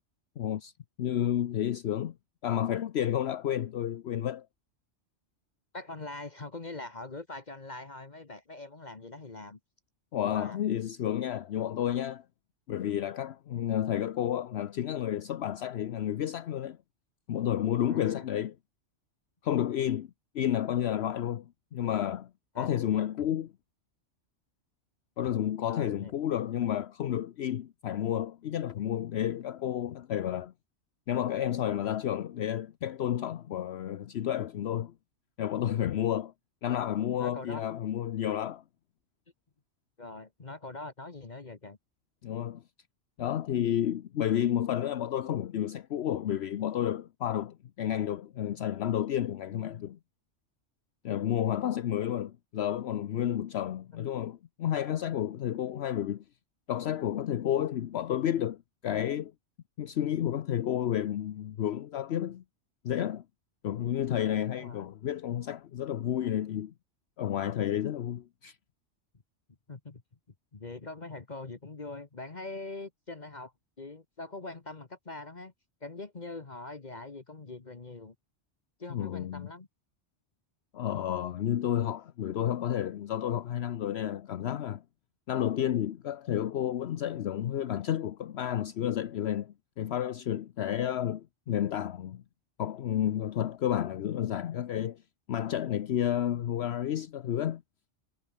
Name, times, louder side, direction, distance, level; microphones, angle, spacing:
voice 1, 0.4-0.7 1.0-2.2 2.4-4.5 10.1-12.2 12.7-16.8 17.3-18.6 19.4-20.1 20.3-22.3 22.6-23.5 25.2-30.5 31.1-34.9 35.4-36.3 36.6-38.6 42.2-42.6 43.2-50.0 51.0-56.2 56.7-59.3 59.8-62.4 62.8-63.2 63.6-66.7 67.2-68.6 78.9-79.5 80.7-84.8 85.3-92.2 92.6-95.0 95.3-97.6, left 10 dB, 65° left, 0.9 m, -31 dB
voice 2, 5.7-9.6 10.2-10.6 17.9-18.3 22.5-22.7 25.7-26.1 37.2-37.6 40.0-41.8 64.6-64.9 69.7-70.0 70.5-73.5 73.8-75.5 75.8-78.1 78.8-79.7, left 2 dB, 40° left, 1.5 m, -43 dB
omnidirectional pair, 1.2 m